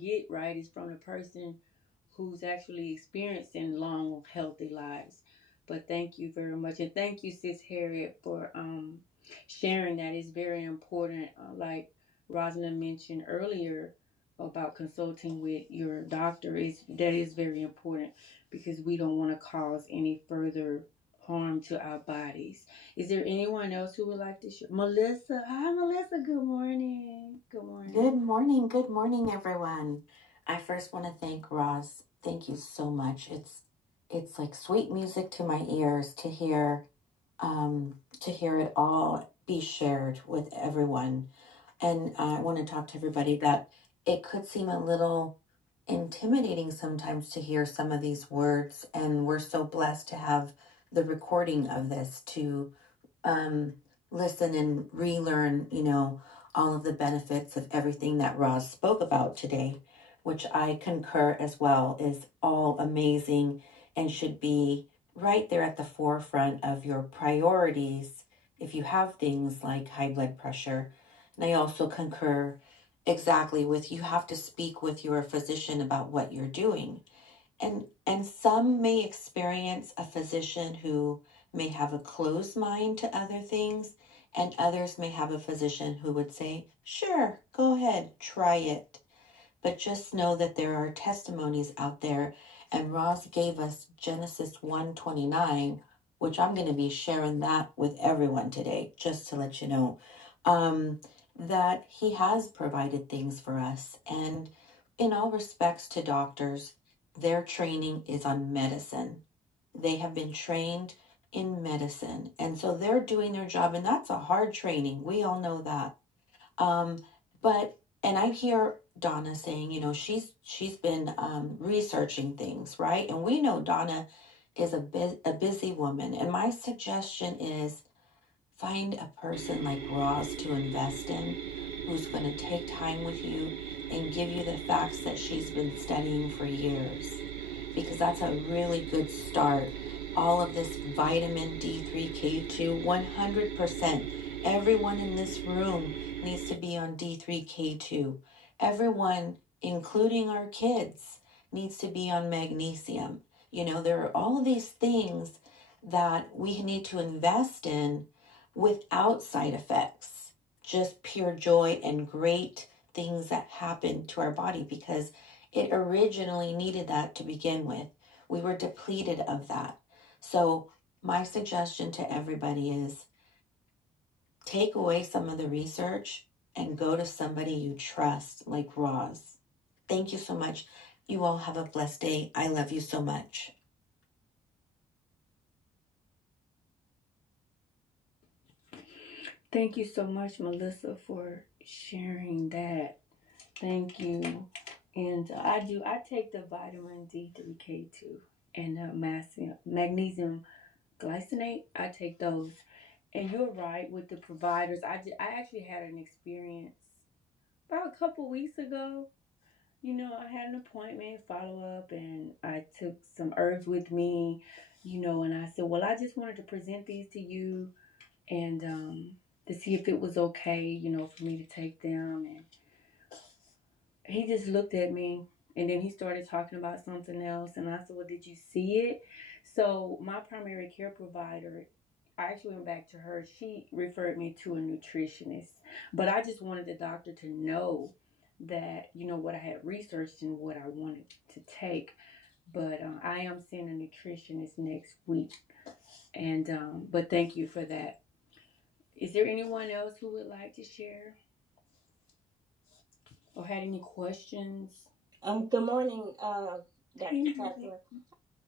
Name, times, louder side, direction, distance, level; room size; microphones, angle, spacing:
voice 1, 0.0-1.6 2.2-11.8 12.3-13.9 14.4-20.8 21.2-28.1 188.7-192.9 193.3-198.2 198.5-200.7 201.0-206.7 207.7-209.0 209.8-217.9 218.3-219.1 219.5-222.4 223.1-223.3 224.0-225.2 225.6-231.6 232.2-237.9 238.4-241.0 241.3-242.3 242.5-247.9 248.3-248.4 249.0-251.1 253.3-254.8 257.0-258.0, left 6 dB, 50° left, 0.7 m, -35 dB
voice 2, 27.9-31.9 32.2-33.5 34.1-36.8 37.4-43.6 44.1-45.3 45.9-50.5 50.9-52.7 53.2-53.7 54.1-64.8 65.2-68.1 68.6-70.9 71.4-72.6 73.1-81.2 81.5-88.8 89.3-95.8 96.2-101.0 101.4-104.5 105.0-106.7 107.1-109.2 109.7-110.9 111.3-115.9 116.6-117.1 117.4-117.7 118.0-118.8 119.0-127.8 128.6-137.1 137.5-149.4 149.6-151.2 151.5-153.2 153.5-159.9 160.1-160.2 160.6-162.6 162.9-169.7 170.2-170.7 171.0-172.9 174.5-176.2 176.5-179.2 179.9-183.5, left 4 dB, 70° left, 0.9 m, -30 dB
sound 1, 129.3-146.6, right 9 dB, 65° right, 0.6 m, -38 dB
voice 3, 255.2-256.6 256.9-257.8, right 3 dB, 20° right, 0.6 m, -33 dB
4.9 x 2.0 x 3.0 m
figure-of-eight pair, 40°, 17 cm